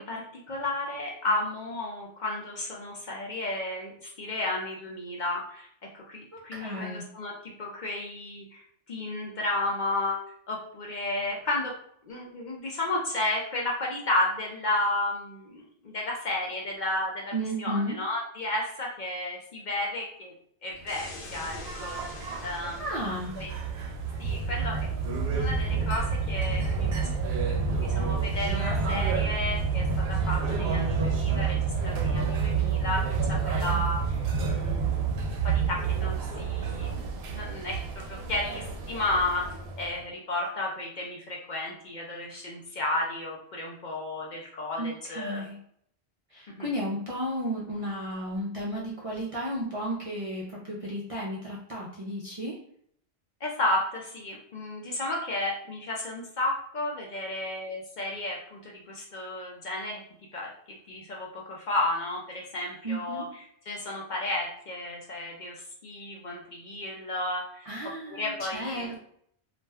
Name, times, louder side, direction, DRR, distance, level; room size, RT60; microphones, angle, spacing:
voice 1, 0.0-5.7 6.1-10.2 10.5-11.7 12.0-17.3 17.6-20.3 20.6-22.0 22.4-22.8 23.4-23.5 24.2-31.6 31.8-39.5 39.8-45.4 46.5-46.7 53.4-60.0 60.3-68.9, left 2 dB, 55° left, -2 dB, 0.6 m, -33 dB
voice 2, 6.5-7.0 17.3-18.0 22.8-23.4 44.8-45.6 46.3-52.6 62.8-63.3 67.7-69.0, equal, 45° right, -5 dB, 0.4 m, -33 dB
sound 1, 20.8-40.0, right 5 dB, 75° right, 0.8 m, -29 dB
sound 2, 20.9-23.3, left 3 dB, 80° left, 0.9 m, -46 dB
2.4 x 2.1 x 3.3 m, 0.67 s
omnidirectional pair, 1.1 m